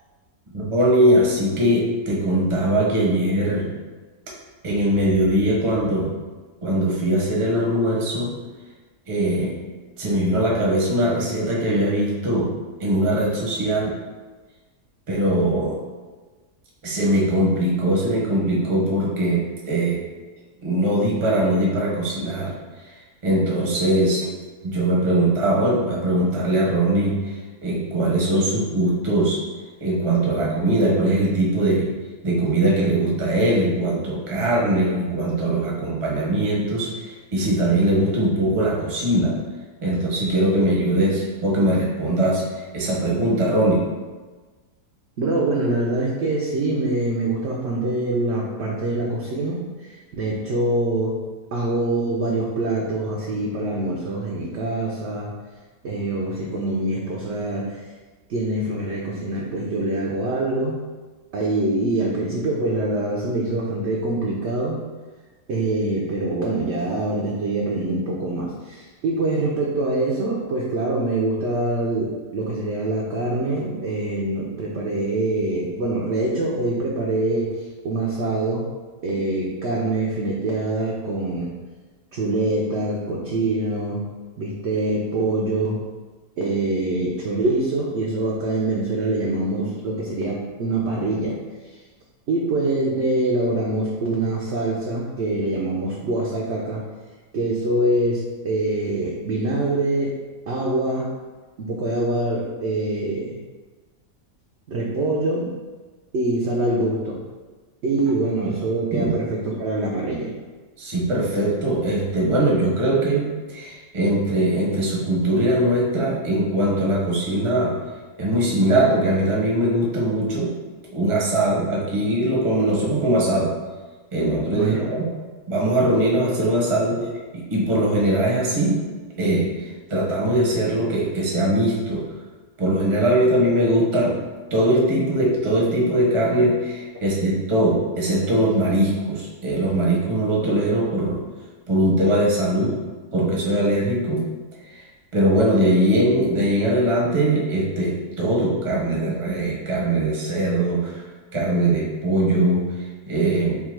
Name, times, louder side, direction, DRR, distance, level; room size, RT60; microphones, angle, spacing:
voice 1, 0.5-3.7 4.6-6.1 6.6-8.3 9.1-9.5 10.0-12.5 12.8-13.9 15.1-15.8 16.8-20.0 20.6-22.5 22.8-22.9 23.2-24.3 24.6-27.2 27.6-29.4 29.8-31.9 32.2-39.3 39.8-43.8 108.4-108.5 108.9-109.1 110.8-117.7 118.2-120.5 120.9-123.5 124.1-124.8 125.5-127.0 127.5-128.8 129.2-132.0 132.6-134.1 134.5-141.2 141.7-142.7 143.1-144.2 144.7-144.8 145.1-151.0 151.3-153.6, right 1 dB, 30° right, -4 dB, 0.6 m, -21 dB
voice 2, 45.2-51.2 51.5-55.3 55.8-57.8 58.3-60.8 61.3-64.8 65.5-78.7 79.0-81.5 82.1-84.1 84.4-85.8 86.4-91.4 91.7-91.8 92.3-96.8 97.3-100.2 100.5-101.1 101.6-103.4 104.7-105.5 106.1-107.2 107.8-110.4 124.5-125.0 136.9-137.0, right 2 dB, 70° right, -3 dB, 0.6 m, -24 dB
3.5 x 2.3 x 4.4 m, 1.3 s
omnidirectional pair, 1.7 m